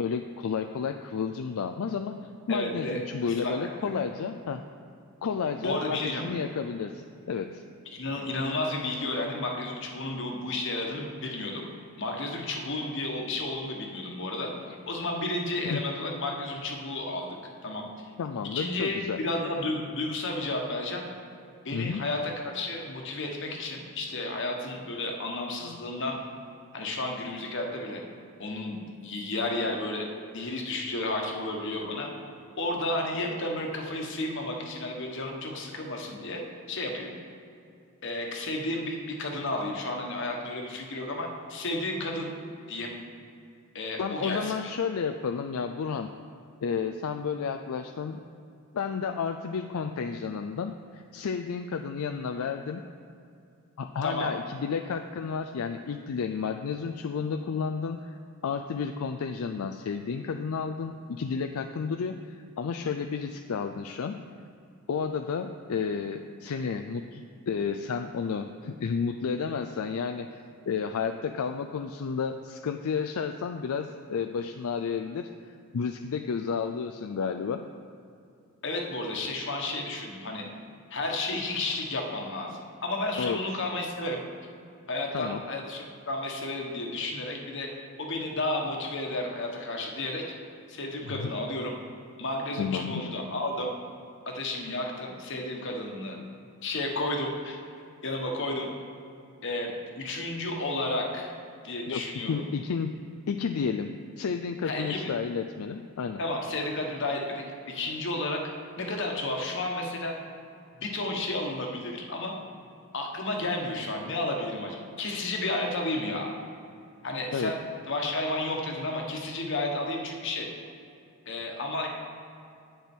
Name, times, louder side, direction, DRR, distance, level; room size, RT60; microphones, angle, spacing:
voice 1, 0.0-2.2 2.5-4.6 5.2-7.6 15.6-15.8 18.2-19.2 21.7-22.1 25.6-25.8 44.0-46.1 46.6-48.2 48.7-52.8 53.8-58.2 58.4-64.2 64.9-77.6 83.2-83.4 85.1-85.4 91.0-91.3 92.6-93.1 101.9-102.0 102.3-103.0 103.3-106.2 117.3-117.5, left 6 dB, 75° left, 5 dB, 0.4 m, -31 dB
voice 2, 2.5-4.0 5.6-6.3 7.9-11.7 12.0-14.5 14.9-17.4 17.6-18.1 18.5-21.1 21.6-26.2 26.7-28.0 28.4-30.1 30.3-32.1 32.6-37.1 38.0-42.3 42.7-42.9 43.7-44.5 54.0-54.3 78.6-80.5 80.9-84.2 84.9-87.7 88.0-90.2 90.7-91.8 92.2-93.7 94.3-96.2 96.6-97.6 98.0-98.7 99.4-101.3 101.6-102.5 104.6-105.1 106.2-108.4 108.8-110.2 110.7-112.3 112.9-116.3 117.0-120.5 121.3-121.9, left 2 dB, 55° left, 1 dB, 1.3 m, -32 dB
10.0 x 7.8 x 4.4 m, 2.5 s
head